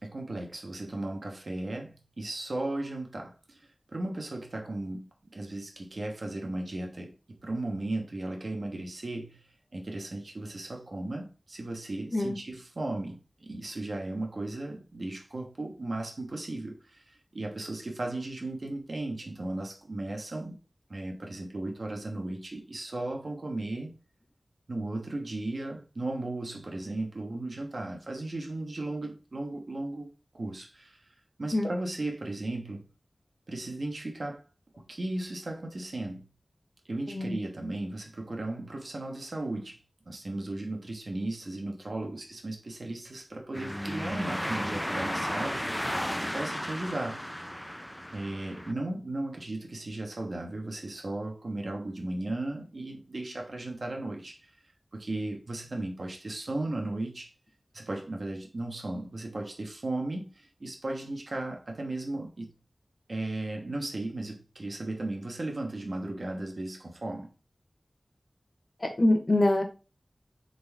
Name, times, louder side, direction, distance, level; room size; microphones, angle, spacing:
voice 1, 0.0-3.6 3.9-5.1 5.3-9.4 9.7-20.6 20.9-23.9 24.7-30.1 30.3-31.0 31.4-32.9 33.5-34.4 34.9-36.2 36.9-47.4 48.1-54.5 54.9-57.3 57.7-62.5 63.1-67.3, right 2 dB, 70° right, 1.1 m, -36 dB
sound 1, 43.5-48.7, equal, 5° left, 0.3 m, -34 dB
voice 2, 68.8-69.6, left 1 dB, 45° left, 1.1 m, -24 dB
4.0 x 3.4 x 3.5 m
wide cardioid pair, 50°, 0 cm